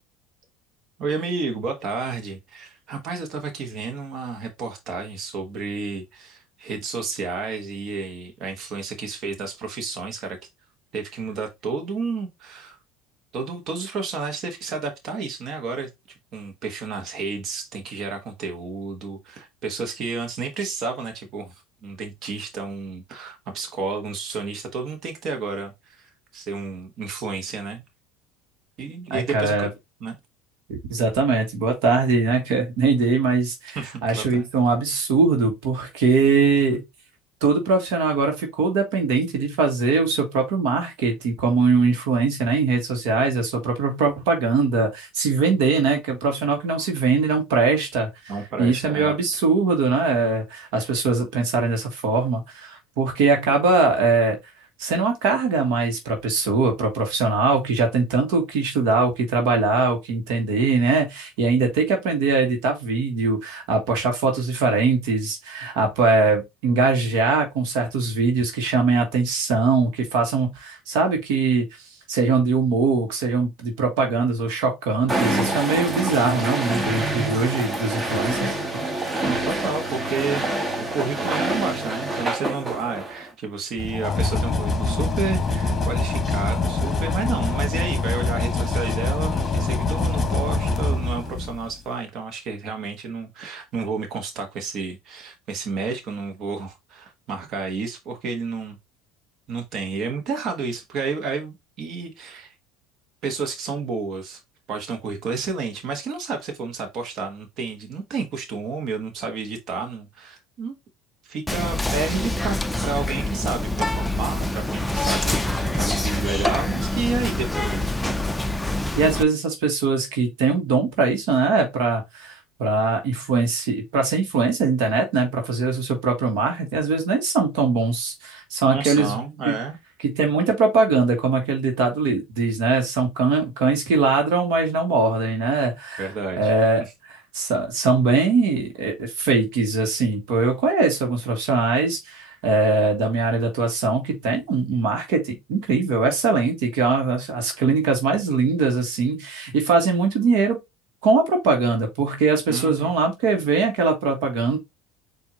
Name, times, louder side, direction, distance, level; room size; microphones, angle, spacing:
voice 1, 1.0-10.4 10.9-12.8 13.3-27.8 28.8-29.7 30.0-30.1 33.7-34.5 48.3-49.1 79.2-80.5 80.9-98.8 99.5-102.5 103.2-104.4 104.7-110.7 111.2-112.5 112.8-118.2 128.6-129.8 136.0-136.5 136.8-136.9 152.5-152.9, right 4 dB, 55° right, 1.3 m, -31 dB
voice 2, 29.1-29.7 30.7-36.8 37.4-54.4 54.8-71.7 72.1-78.8 118.9-129.5 130.0-136.0 136.4-150.6 151.0-154.6, right 4 dB, 75° right, 1.4 m, -21 dB
sound 1, 75.1-83.3, right 1 dB, 20° right, 1.1 m, -26 dB
sound 2, 83.8-91.7, left 3 dB, 25° left, 1.2 m, -24 dB
Whispering, 111.5-119.2, left 1 dB, 5° left, 0.4 m, -25 dB
4.5 x 2.7 x 3.9 m
supercardioid pair, 95°, 0 cm